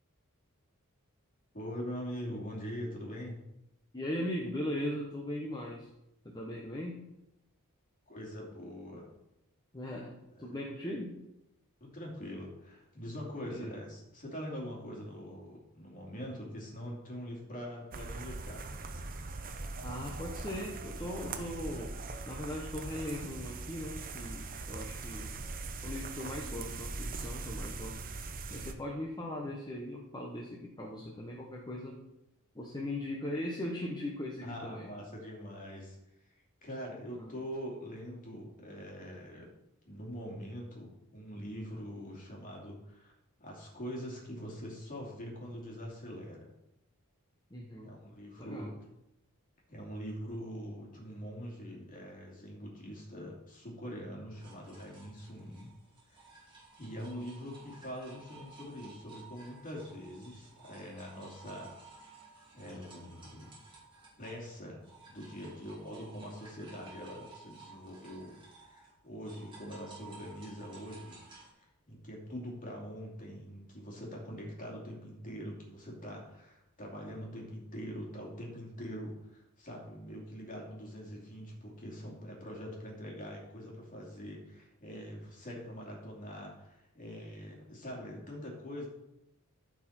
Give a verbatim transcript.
Oi, meu amigo, bom dia, tudo bem? E aí, amigo, beleza? Tô bem demais. Você tá bem também? Coisa boa. É, tudo bem contigo? Tudo tranquilo. Diz uma coisa, é, Beleza. você está lendo alguma coisa no, no momento? Porque senão eu tenho um livro para para te indicar. Ah, pode ser. Eu tô, tô, na verdade, estou relendo um aqui, né? Que eu acho que é o livro que eu mais gosto, é uma ficção que eu mais gosto. Mas você pode me falar desse aí, eu falo desse aqui pra você também. Qualquer coisa, você me indica esse, eu te indico esse aqui Ah, também. massa demais. Cara, eu Ah, tô lendo é, no momento um livro chamado As Coisas que Você Só Vê Quando Desacelera. É uhum. um livro Legal. É um livro de um monge é, zen budista sul-coreano chamado Haemin Sunim. E é um livro que fala justamente sobre isso, sobre como muitas vezes é, a nossa é, pressa do dia a dia, o modo como a sociedade ela se desenvolveu hoje, como ela se organiza hoje, em que é tudo para ontem, em que você está conectado o tempo inteiro, que você está trabalhando o tempo inteiro, está o tempo inteiro, sabe, meio que ligado no duzentos e vinte, porque são, é projeto para entregar, é coisa para fazer, é série para maratonar, é, sabe, é tanta coisa.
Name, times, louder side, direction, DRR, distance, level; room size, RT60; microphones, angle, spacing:
voice 1, 1.5-3.4 8.1-9.1 10.4-10.5 11.8-18.7 34.4-36.0 36.3-39.5 39.8-43.1 43.4-46.5 47.8-48.7 49.7-55.7 56.1-56.2 56.8-61.7 62.5-63.5 64.2-71.2 71.9-88.9, equal, 40° left, -2 dB, 2.7 m, -43 dB
voice 2, 3.9-5.9 6.2-7.0 9.7-11.2 13.4-13.8 19.8-22.0 22.3-25.4 25.8-28.0 28.5-32.0 32.5-34.9 37.2-37.4 47.5-48.0 48.4-48.7, left 1 dB, 20° left, -1 dB, 1.0 m, -39 dB
sound 1, 17.9-28.7, right 3 dB, 40° right, 0.7 m, -41 dB
sound 2, 54.3-64.6 64.8-71.5, right 4 dB, 20° right, 2.7 m, -55 dB
14.0 x 4.8 x 4.4 m, 0.88 s
head